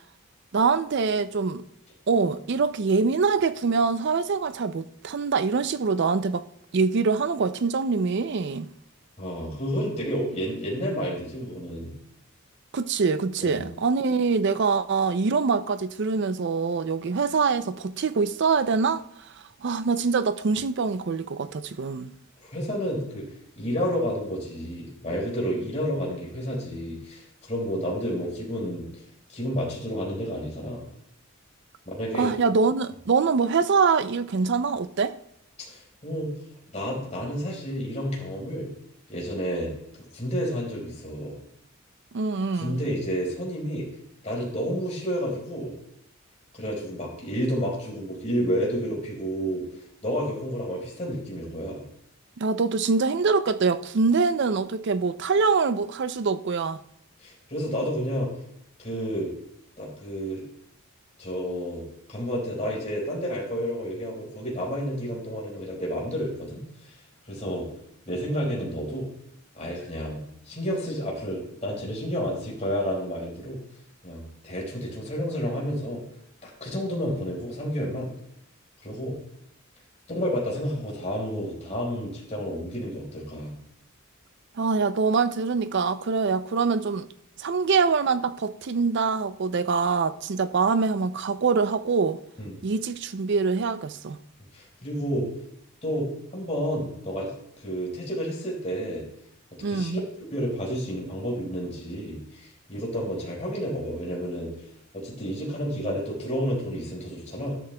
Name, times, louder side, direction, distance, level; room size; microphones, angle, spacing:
voice 1, 0.5-1.6 2.1-6.4 6.7-8.7 12.7-19.0 19.6-22.1 32.2-35.2 42.1-42.8 52.4-56.8 84.6-87.1 87.4-92.2 92.6-94.2 99.6-100.0, right 4 dB, 55° right, 0.4 m, -24 dB
voice 2, 9.2-11.9 13.4-13.7 22.4-23.2 23.6-28.9 29.3-30.9 31.9-32.3 35.7-36.4 36.7-38.7 39.1-39.7 40.1-41.4 42.5-43.9 44.2-45.7 46.5-51.8 57.2-58.4 58.8-59.3 59.8-60.4 61.2-67.0 67.3-67.7 68.1-69.1 69.5-73.6 74.0-76.0 76.4-78.1 78.8-79.2 80.1-83.5 92.4-92.6 94.5-95.3 95.8-97.3 97.6-99.0 99.7-104.6 104.9-107.6, equal, 35° left, 4.4 m, -30 dB
12.5 x 12.5 x 2.2 m
head